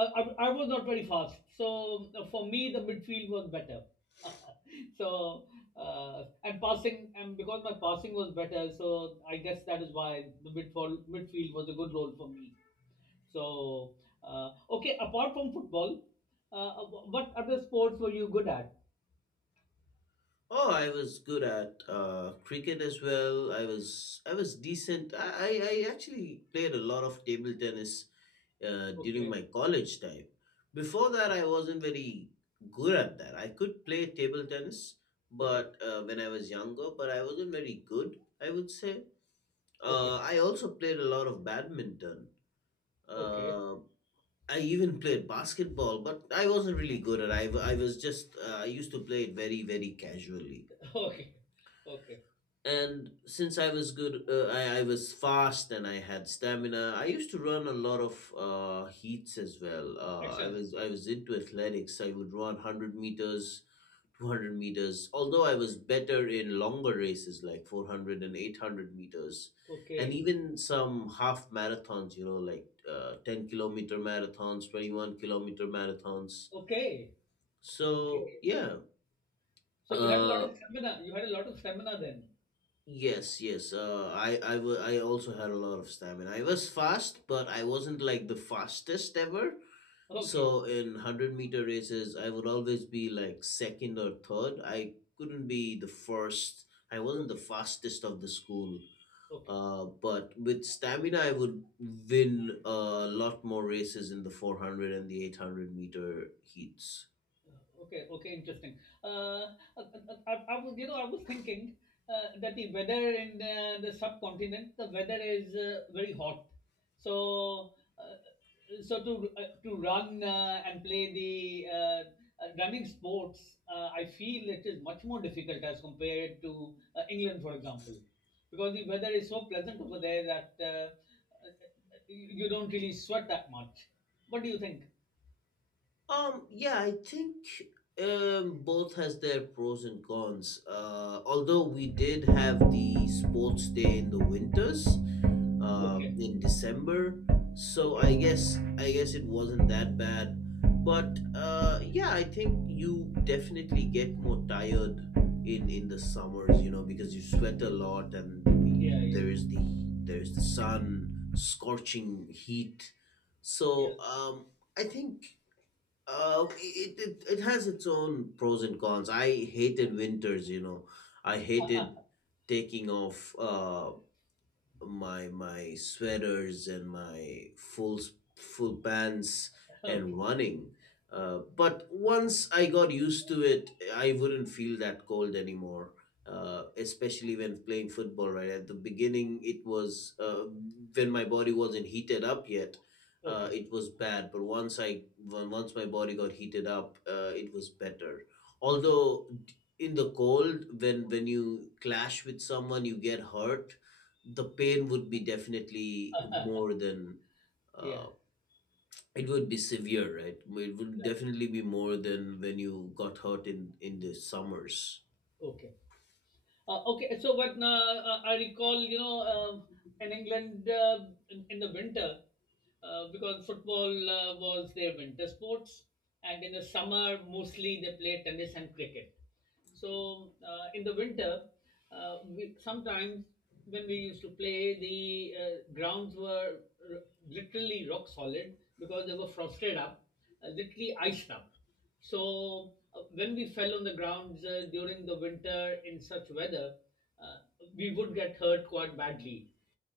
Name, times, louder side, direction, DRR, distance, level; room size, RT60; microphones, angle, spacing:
voice 1, 0.0-3.8 4.2-12.5 13.3-13.9 14.2-16.0 16.5-18.7 29.0-29.3 39.9-40.0 43.2-43.5 50.8-51.3 51.9-52.2 60.2-60.5 69.7-70.1 76.5-77.1 78.1-78.3 79.9-82.3 90.1-90.3 97.2-97.3 99.3-99.4 107.9-111.7 112.1-116.4 117.0-117.7 118.0-118.2 118.7-122.1 122.4-126.7 126.9-128.0 128.5-130.9 131.4-131.5 132.1-133.8 134.3-134.8 145.8-146.1 147.8-147.9 158.8-159.2 163.7-163.9 171.6-171.8 179.7-180.0 193.2-193.3 206.1-206.5 207.8-208.1 211.0-211.1 215.4-215.7 216.7-219.6 220.0-222.2 222.8-225.8 226.2-229.0 229.8-231.4 231.9-233.2 233.7-238.5 238.8-239.9 240.4-241.4 242.0-246.7 247.2-247.4 247.7-249.4, left 2 dB, 25° left, 0 dB, 0.7 m, -36 dB
voice 2, 20.5-28.0 28.6-30.2 30.7-32.2 32.6-34.9 35.3-38.1 38.4-39.0 39.8-42.2 43.1-43.8 44.5-50.6 52.6-63.6 64.2-69.5 70.0-76.5 77.6-78.8 79.9-80.5 82.9-89.9 90.2-94.9 95.2-96.6 96.9-98.9 99.5-107.0 127.8-127.9 136.1-137.6 138.0-145.3 145.6-147.2 147.6-150.3 150.8-155.0 155.4-161.1 161.4-162.9 163.4-164.4 164.8-165.3 166.1-171.9 172.5-174.0 174.8-178.1 178.4-180.7 181.1-185.9 186.3-192.7 193.2-199.4 199.8-207.1 207.7-208.1 208.9-215.0, left 5 dB, 80° left, 7 dB, 0.6 m, -34 dB
sound 1, 141.8-161.4, right 4 dB, 70° right, 0.5 m, -30 dB
2.6 x 2.2 x 2.7 m, 0.32 s
wide cardioid pair, 85°, 18 cm